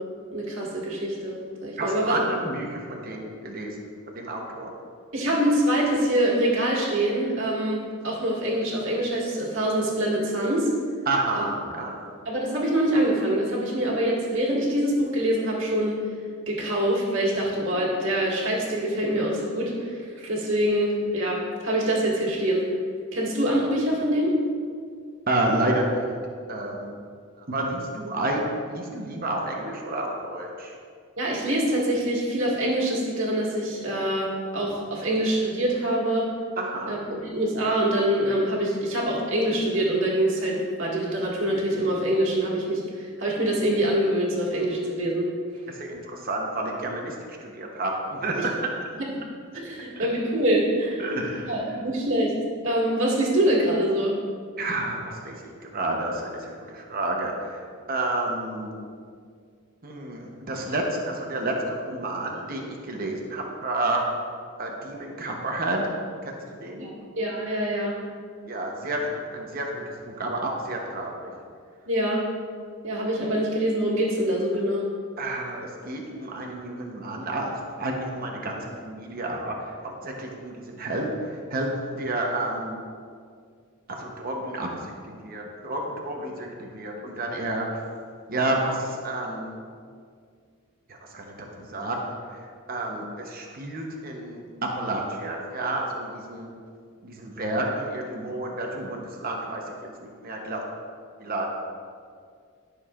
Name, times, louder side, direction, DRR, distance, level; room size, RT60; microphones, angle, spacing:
voice 1, 0.3-2.2 5.1-10.7 11.3-11.4 12.3-16.0 16.5-22.6 23.1-24.3 31.2-36.3 36.9-45.3 48.4-48.5 49.5-51.1 51.4-52.3 52.6-54.1 66.8-68.0 71.9-72.2 72.8-74.9, right 1 dB, 60° right, -4 dB, 1.9 m, -25 dB
voice 2, 1.8-4.7 11.1-11.9 25.3-26.1 26.5-27.0 27.5-28.4 28.7-30.7 36.6-36.9 45.7-47.2 47.4-48.5 48.8-48.9 49.9-50.1 51.0-51.6 54.6-57.6 57.9-58.7 59.8-64.0 64.6-65.9 66.2-66.9 68.4-71.4 75.2-82.7 83.9-84.7 85.0-87.7 88.3-89.6 90.9-92.4 92.7-96.5 97.0-99.7 100.0-100.6 101.2-101.4, right 2 dB, 40° right, 0 dB, 0.9 m, -30 dB
12.5 x 6.3 x 2.5 m, 2.1 s
head